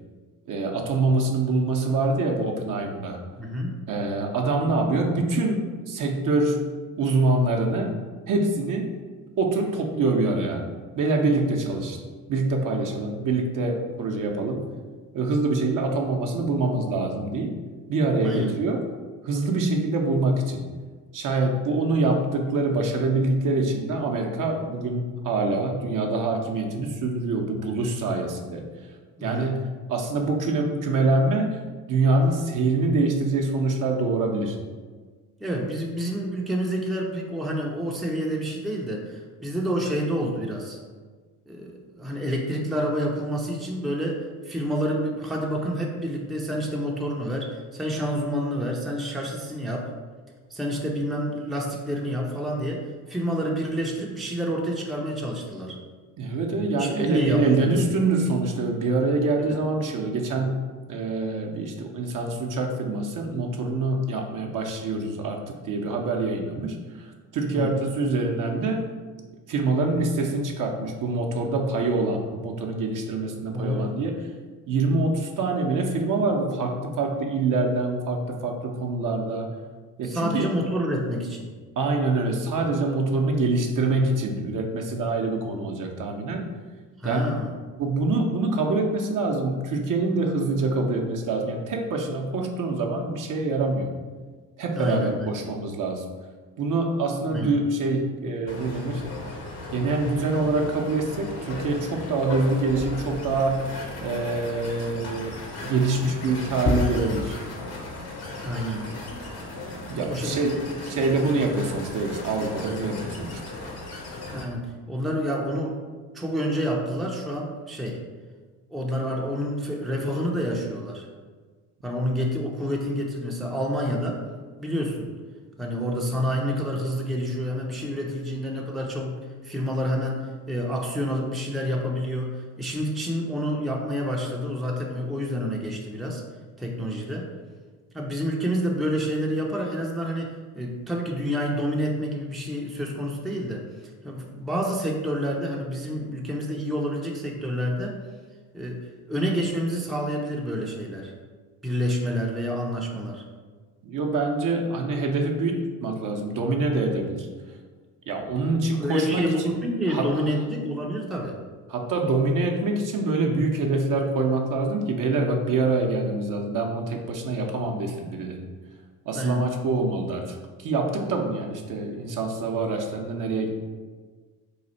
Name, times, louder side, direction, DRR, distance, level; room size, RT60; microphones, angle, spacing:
voice 1, 0.5-3.2 3.9-6.7 7.0-8.0 8.3-8.9 9.4-10.6 10.9-12.0 12.3-14.7 15.1-17.6 17.9-18.8 19.2-20.6 21.1-28.6 29.2-29.6 29.9-31.6 31.9-34.6 56.2-60.6 60.9-65.4 65.6-67.1 67.3-68.9 69.5-74.1 74.7-79.5 80.0-80.5 81.8-86.4 87.0-87.3 87.8-93.9 94.6-96.0 96.6-99.0 99.7-103.7 104.0-107.3 109.8-110.5 110.8-113.4 153.8-157.3 158.1-159.6 159.9-160.2 161.7-168.4 169.1-173.5, right 3 dB, 45° right, 1 dB, 0.7 m, -25 dB
voice 2, 3.4-3.8 18.2-18.5 29.2-29.5 35.4-40.8 41.5-49.9 50.5-55.8 56.8-57.9 59.4-59.6 67.5-67.7 73.5-73.9 80.0-81.5 87.0-87.5 94.7-95.4 97.3-97.6 108.4-108.9 110.0-110.7 114.3-115.8 116.1-118.0 118.7-121.1 121.8-124.2 124.6-125.1 125.6-136.2 136.6-137.3 137.9-143.6 144.0-148.0 148.5-151.1 151.6-153.2 158.8-161.4 169.1-169.5, equal, ahead, -2 dB, 0.5 m, -28 dB
sound 1, 98.5-114.4, left 2 dB, 60° left, 1.0 m, -34 dB
3.2 x 2.4 x 4.1 m, 1.4 s
hypercardioid pair, 60°, 44 cm